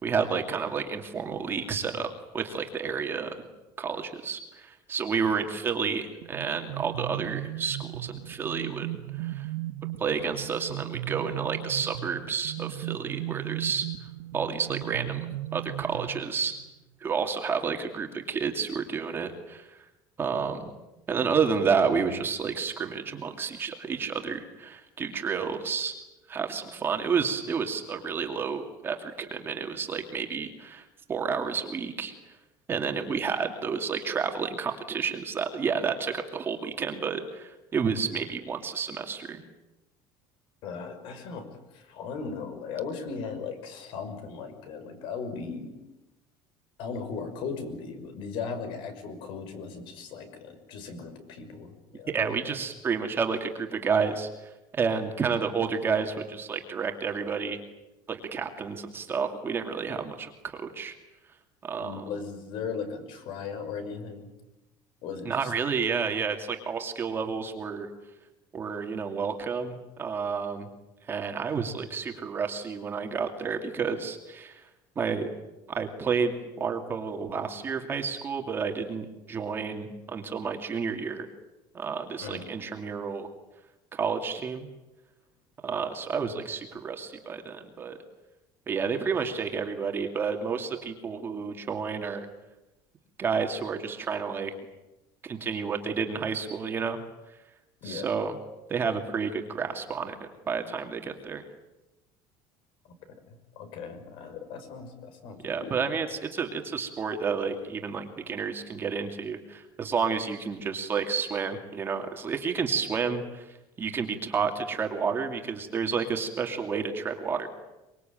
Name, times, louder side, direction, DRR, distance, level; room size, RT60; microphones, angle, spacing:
voice 1, 0.0-2.1 2.3-3.3 3.8-9.5 10.0-13.9 14.3-15.3 15.5-16.6 17.0-19.8 20.2-20.7 21.1-26.0 26.3-32.1 32.7-39.4 52.1-57.6 58.1-60.9 61.6-62.0 65.2-67.9 68.5-70.7 71.1-74.6 75.0-75.3 75.7-81.3 81.7-83.3 83.9-84.7 85.6-88.0 88.7-92.3 93.2-94.5 95.2-97.0 97.8-98.4 98.7-100.2 100.5-101.4 105.4-117.5, right 5 dB, 20° right, 4 dB, 2.6 m, -30 dB
sound 1, 6.2-16.7, right 16 dB, 70° right, 1.2 m, -36 dB
voice 2, 40.6-45.7 46.8-52.1 61.8-64.3 65.0-65.5 82.2-82.5 97.8-98.1 103.3-105.8, left 5 dB, 55° left, 8 dB, 5.7 m, -37 dB
24.5 x 23.0 x 9.1 m, 0.99 s
cardioid pair, 170°, 10 cm